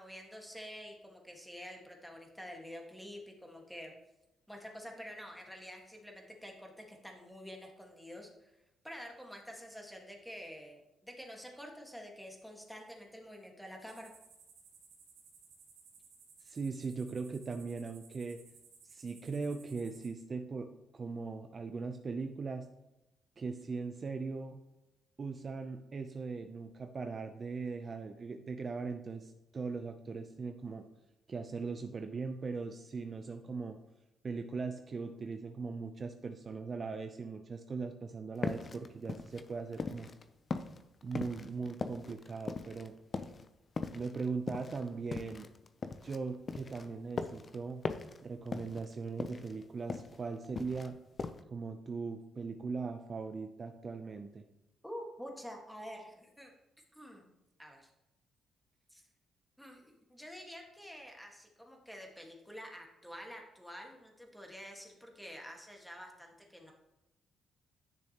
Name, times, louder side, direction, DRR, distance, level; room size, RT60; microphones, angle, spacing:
voice 1, 0.0-3.9 4.5-8.6 8.8-14.1 54.8-56.5 56.9-57.3 57.6-57.9 58.9-59.0 59.6-66.7, equal, ahead, 1 dB, 1.6 m, -48 dB
sound 1, 13.9-20.1, right 5 dB, 85° right, 1.7 m, -59 dB
voice 2, 16.4-18.4 18.8-20.7 20.9-22.7 23.4-24.6 25.2-30.9 31.3-33.8 34.2-40.1 41.0-42.9 43.9-45.5 46.0-47.8 48.2-51.0 51.5-54.4, right 4 dB, 40° right, 6 dB, 0.5 m, -39 dB
sound 2, 38.4-40.2 40.5-42.9 43.1-43.5 43.8-46.2 46.5-47.6 47.8-48.2 48.5-48.9 49.2-50.2 50.4-50.9 51.2-51.4, left 4 dB, 40° left, 0.5 m, -39 dB
10.0 x 6.4 x 2.9 m, 0.93 s
cardioid pair, 90°, 0 cm